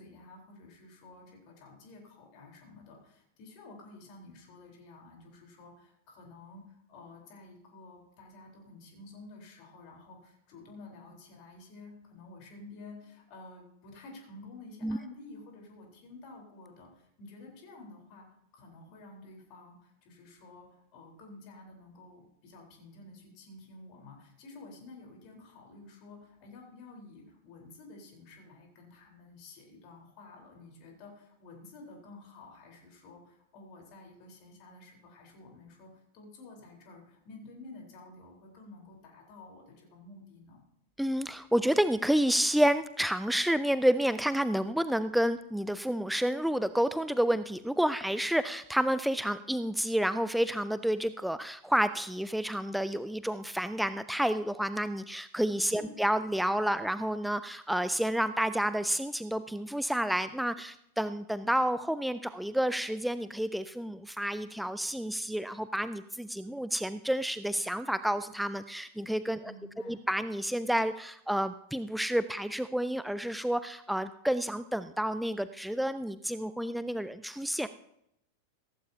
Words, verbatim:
呀，或者是说这个找借口呀什么的。的确，我可以像你说的这样啊，就是说可能呃，在一个大家都很轻松的时候，然后主动的聊起来一些可能我身边呃不太成功的一些案例，或者是我听到过的。你觉得这样的话，可能会让对方就是说呃更加的能够比较平静的去倾听我吗？其实我现在有一点考虑说，哎，要不要以文字的形式来跟他们写一段话了？你觉得文字的更好，还是说，哦，我在一个闲暇的时候，还是我们说都坐在这儿面对面的交流，会更能够达到我的这个目的呢？嗯，我觉得你可以先尝试面对面，看看能不能跟你的父母深入的沟通这个问题。如果还是他们非常应激，然后非常的对这个话题非常的有一种反感的态度的话，那你可以先不要聊了，然后呢，呃，先让大家的心情都平复下来。那等等到后面找一个时间，你可以给父母发一条信息，然后把你自己目前真实的想法告诉他们。你可以跟呃你可以明白。把你现在，呃，并不是排斥婚姻，而是说，呃，更想等到那个值得你进入婚姻的那个人出现。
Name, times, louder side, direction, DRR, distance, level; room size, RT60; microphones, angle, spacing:
voice 1, 0.0-18.3 18.5-40.6 55.7-56.0 69.4-70.1, left 3 dB, 45° left, 0 dB, 4.0 m, -51 dB
voice 2, 41.0-69.5 69.9-77.7, equal, ahead, 13 dB, 0.4 m, -30 dB
16.5 x 15.0 x 2.8 m, 0.78 s
figure-of-eight pair, 90°, 0 cm